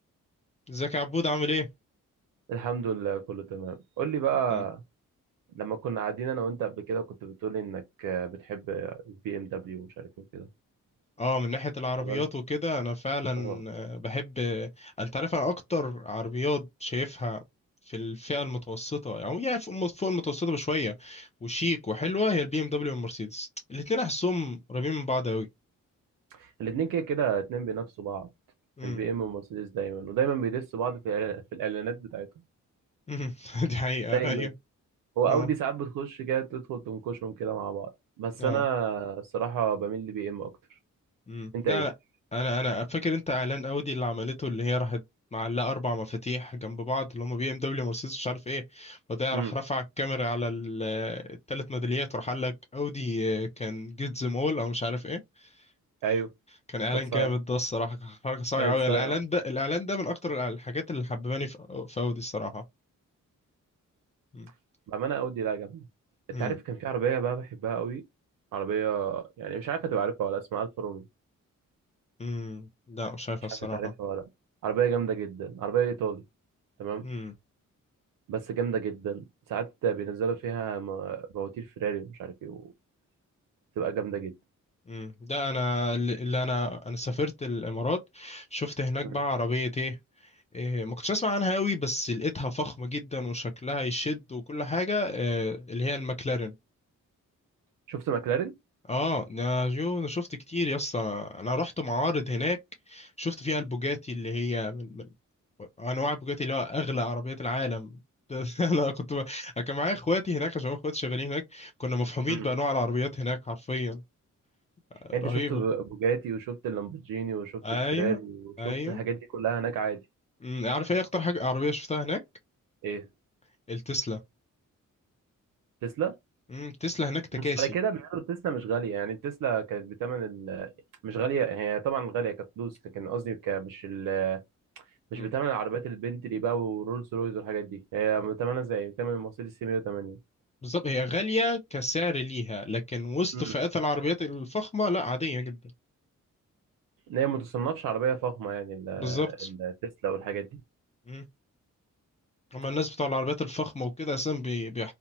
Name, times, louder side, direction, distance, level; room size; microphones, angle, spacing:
voice 1, 0.7-1.7 4.5-4.6 11.2-17.4 17.9-25.5 28.8-29.0 33.1-34.5 35.3-35.5 38.4-38.6 41.3-41.9 42.3-45.0 45.3-51.2 51.5-55.5 56.7-62.6 64.3-64.5 66.3-66.6 72.2-73.9 77.0-77.3 84.9-90.0 90.5-96.5 98.9-102.6 102.9-105.0 105.6-108.0 108.3-114.0 115.1-115.6 117.6-118.2 118.6-119.0 120.4-122.2 123.7-124.2 126.5-127.7 135.1-135.3 140.6-145.6 149.0-149.5 151.1-151.2 152.5-154.9, left 2 dB, 20° left, 0.4 m, -30 dB
voice 2, 2.5-4.8 5.6-10.5 12.0-12.2 13.4-13.6 26.3-28.3 28.8-32.3 34.1-34.5 35.2-37.9 38.2-40.5 41.5-41.9 49.3-49.5 56.0-56.3 56.9-57.3 58.6-59.2 64.9-65.8 66.4-68.0 68.5-71.0 73.7-74.2 74.6-76.2 76.8-77.1 78.3-82.7 83.8-84.3 89.1-89.2 97.9-98.5 112.3-112.5 115.1-117.6 117.9-120.0 122.8-123.1 125.8-126.2 127.6-130.7 131.0-134.4 135.1-140.2 143.3-143.5 147.1-149.7 150.0-150.5, right 7 dB, 80° right, 0.5 m, -31 dB
2.8 x 2.1 x 2.6 m
cardioid pair, 60°, 33 cm